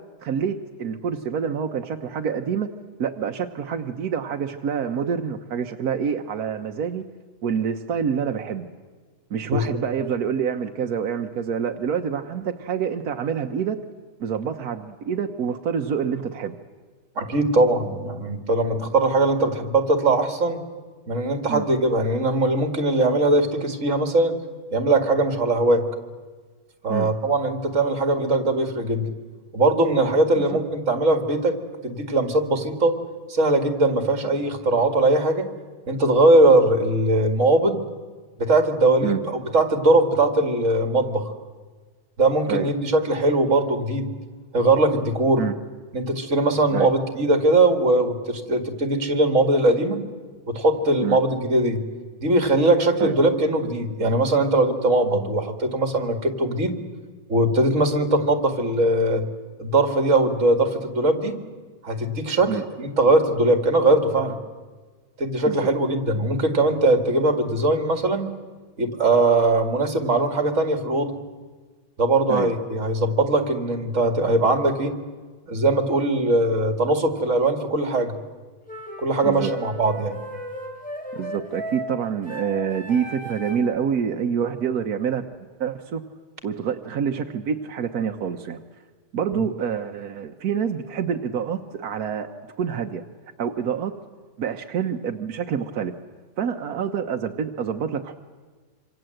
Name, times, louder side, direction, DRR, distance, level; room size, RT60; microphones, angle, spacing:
voice 1, 0.2-2.7 3.0-7.0 7.4-8.6 9.3-13.8 14.2-16.5 21.5-21.6 26.9-27.1 39.0-39.2 42.5-42.7 45.4-45.5 46.7-46.9 51.0-51.2 53.0-53.2 62.5-62.6 65.5-65.7 72.3-72.5 79.2-79.5 81.1-85.2 85.6-86.0 86.4-88.6 89.1-92.3 92.6-93.0 93.4-93.9 94.4-95.9 96.4-98.1, right 7 dB, 90° right, 5 dB, 1.5 m, -27 dB
voice 2, 17.2-20.6 21.1-24.3 24.7-25.9 26.8-29.1 29.5-31.6 31.8-32.9 33.3-35.4 35.9-37.8 38.4-41.3 42.2-44.1 44.5-45.5 45.9-50.0 50.5-51.8 52.2-56.8 57.3-59.3 59.6-61.4 61.8-64.3 65.2-68.2 68.8-71.1 72.0-74.9 75.5-78.1 79.0-80.2, right 2 dB, 60° right, 6 dB, 2.5 m, -20 dB
sound 1, 78.7-83.8, right 1 dB, 5° left, 3.4 m, -36 dB
26.5 x 25.5 x 7.8 m, 1.4 s
omnidirectional pair, 1.5 m